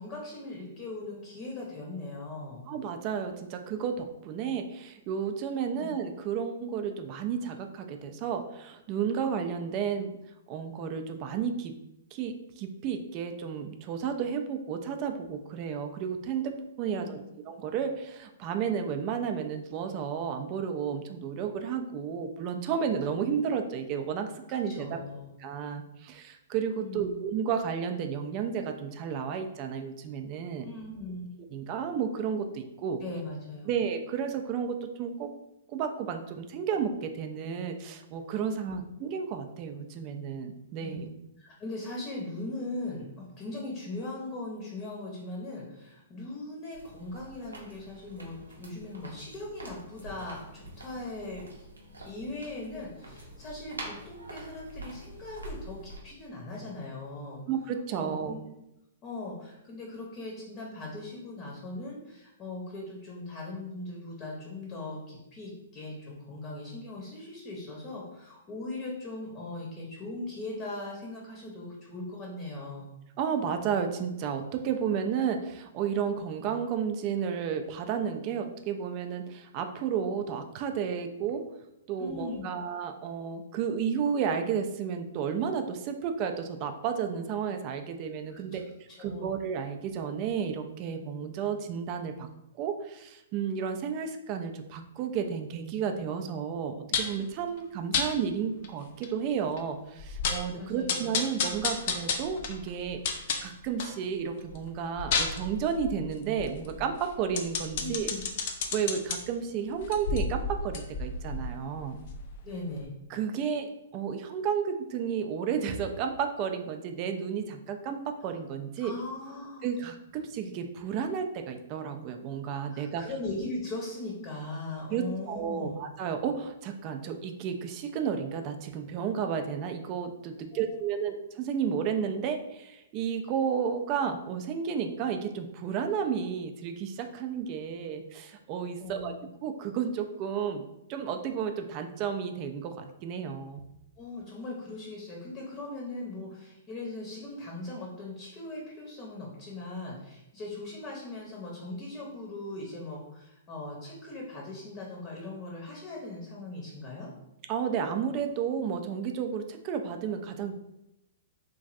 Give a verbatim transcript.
경각심을 일깨우는 기회가 되었네요. 아 맞아요. 진짜 그거 덕분에 음. 요즘에는 그런 거를 좀 많이 자각하게 돼서 눈과 관련된 어 거를 좀 많이 깊이 깊이 있게 좀 조사도 해 보고 찾아보고 그래요. 그리고 또 핸드폰이라든지 네. 이런 거를 밤에는 웬만하면은 누워서 안 보려고 엄청 노력을 하고 물론 처음에는 너무 힘들었죠. 이게 워낙 습관이 되다 그쵸. 보니까. 그리고 또 음. 눈과 관련된 영양제가 좀 잘 나와 있잖아요 요즘에는. 음. 인가 뭐 그런 것도 있고. 네 맞아요. 네 그래서 그런 것도 좀 꼭 꼬박꼬박 좀 챙겨 먹게 되는 어 그런 상황이 생긴 것 같아요 요즘에는. 네. 음. 근데 사실 눈은 어 굉장히 중요한 건 중요한 거지만은 눈의 건강이라는 게 사실 뭐 요즘에는 뭐 "시력이 나쁘다. 좋다."의 이외에는 사실 보통 때 사람들이 생각을 더 깊이는 안 하잖아요. 어 어 그렇죠. 근데 어 근데 그렇게 진단받으시고 나서는 어 그래도 좀 다른 분들보단 좀 더 깊이 있게 좀 건강에 신경을 쓰실 수 있어서 오히려 좀 어 이렇게 '좋은 기회다.' 생각하셔도 좋을 것 같네요. 아 맞아요. 진짜 어떻게 보면은 어 이런 건강검진을 받았는 게 어떻게 보면은 앞으로 더 악화되고 또 음. 뭔가 어 그 이후에 알게 됐으면 또 얼마나 또 슬플까요 또 더 나빠졌는 상황에서 알게 되면은. 근데 그쵸, 그쵸. 그거를 알기 전에 이렇게 먼저 진단을 받고 음 이런 생활 습관을 좀 바꾸게 된 계기가 되어서 어떻게 보면 참 감사한 일인 것 같기도 해요. 어 네 맞아요. 그렇지만은 뭔가 그래도 이게 가끔씩 이렇게 뭔가 왜 정전이 됐는데 뭔가 깜빡거리는 건지 음. 왜 왜 가끔씩 형광등이 깜빡거릴 때가 있잖아요. 네네. 그게 어 형광등 등이 오래돼서 깜빡거린 건지 내 눈이 잠깐 깜빡거린 건지 그 아. 가끔씩 이게 불안할 때가 있더라고요. 뭔가 내가 그런 얘기를 들었으니까. 그렇죠. 어. 맞아요. '어 잠깐 저 이게 그 시그널인가? 나 지금 병원 가 봐야 되나? 이것도 느껴지면은 선생님이 뭐랬는데?' 이거가 어 생기니까 이게 좀 불안함이 들기 시작하는 게 어 있어 어. 가지고 그건 쪼끔 좀 어떻게 보면 좀 단점이 된 것 같긴 해요. 어 정말 그러시겠어요. 근데 그러면은 뭐 예를 들어서 지금 당장 어떤 치료의 필요성은 없지만 이제 조심하시면서 뭐 정기적으로 이제 뭐 어 체크를 받으신다든가 이런 거를 하셔야 되는 상황이신가요? 아 네. 아무래도 뭐 정기적으로 체크를 받으면 가장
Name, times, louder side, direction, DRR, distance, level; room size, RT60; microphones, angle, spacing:
voice 1, 0.0-2.7 5.7-5.9 16.9-17.3 24.7-25.3 26.7-27.2 30.6-31.3 33.0-33.7 38.5-38.9 40.8-41.1 41.4-51.7 52.0-57.4 57.9-58.4 59.0-72.9 82.0-82.6 88.3-89.4 100.5-101.0 107.8-108.2 112.4-112.9 118.8-119.6 122.7-125.8 130.5-131.1 138.8-139.1 144.0-157.1, left 2 dB, 30° left, -2 dB, 0.7 m, -39 dB
voice 2, 2.7-10.1 10.5-11.7 12.1-25.0 25.4-30.7 31.5-33.0 33.7-35.3 35.7-41.1 57.5-58.3 73.2-81.5 81.9-88.6 89.0-92.3 92.6-103.0 103.4-108.1 108.7-112.0 113.1-118.9 119.6-123.0 124.9-139.1 139.4-143.6 157.5-160.5, right 7 dB, 40° right, 6 dB, 0.3 m, -32 dB
sound 1, 46.7-56.0, right 1 dB, 90° right, 0.7 m, -46 dB
Metal-sticks, 96.9-97.2 97.9-98.1 98.6-98.7 99.0-99.1 99.6-99.7 100.0-100.5 100.9-104.0 104.4-109.2 109.8-112.5 112.8-112.9, left 5 dB, 50° left, 0.4 m, -32 dB
3.0 x 2.4 x 2.5 m, 0.88 s
figure-of-eight pair, 115°, 0 cm